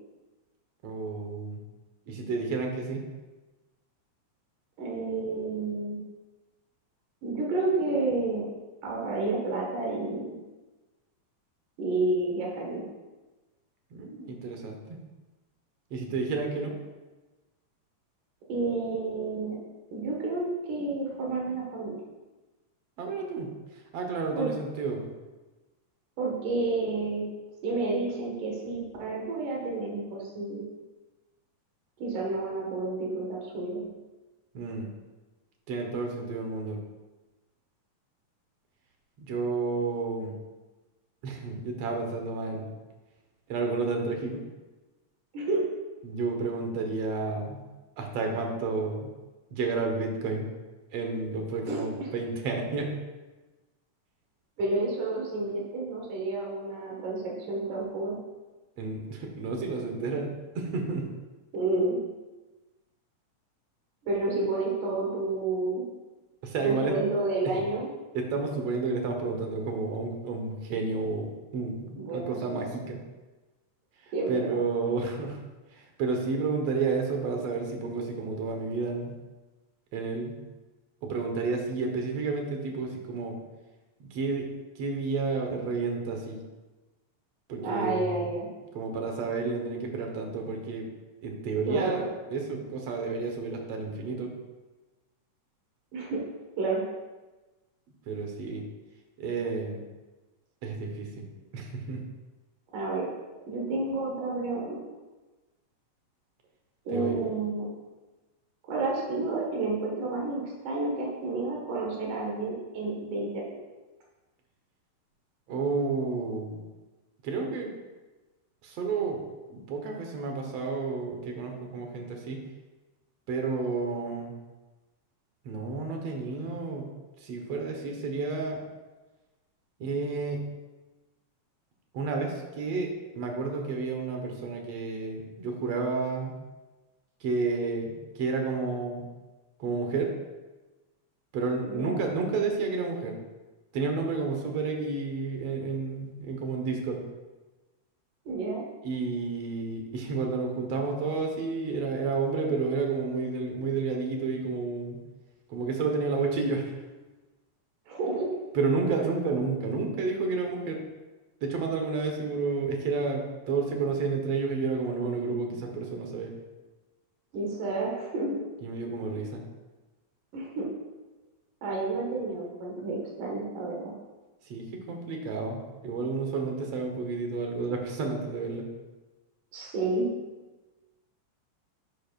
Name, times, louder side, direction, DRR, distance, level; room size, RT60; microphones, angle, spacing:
voice 1, 0.8-1.6 2.1-3.0 13.9-15.0 15.9-16.7 23.0-23.5 23.9-25.1 34.5-34.9 35.7-36.8 39.2-40.4 41.2-42.7 43.5-44.4 46.0-47.7 48.0-49.1 49.5-50.4 50.9-52.9 58.8-61.1 66.4-67.0 67.4-67.5 68.1-71.3 71.5-73.0 74.3-75.4 75.8-79.1 79.9-80.4 81.0-83.4 84.1-84.5 84.8-86.4 87.5-88.3 88.8-90.9 91.2-94.3 98.1-98.6 99.2-99.8 100.6-101.2 101.5-102.0 106.9-107.2 115.5-116.6 117.2-117.7 118.6-119.2 119.5-122.4 123.3-124.3 125.5-126.9 127.2-128.6 129.8-130.4 131.9-136.3 137.2-139.1 139.6-140.1 141.3-143.2 143.7-147.0 148.8-155.0 155.5-156.7 158.6-160.8 161.4-166.3 168.6-169.4 174.5-178.6, right 4 dB, 60° right, 2 dB, 2.0 m, -31 dB
voice 2, 4.8-6.0 7.2-8.5 8.8-10.4 11.8-12.8 18.5-19.6 19.9-22.0 24.4-24.5 26.2-27.2 27.6-30.6 32.0-33.9 45.3-45.6 51.7-52.1 54.6-58.2 61.5-62.0 64.0-65.8 66.6-67.9 72.0-72.6 74.1-74.6 87.6-88.5 91.7-92.0 95.9-96.2 96.6-96.8 102.7-103.1 103.5-104.8 106.9-107.7 108.7-113.6 141.6-142.0 148.3-148.7 157.9-158.3 167.3-168.4 170.3-170.7 171.6-173.8 179.5-180.1, right 3 dB, 75° right, -2 dB, 3.2 m, -30 dB
10.5 x 9.1 x 2.5 m, 1.2 s
omnidirectional pair, 3.8 m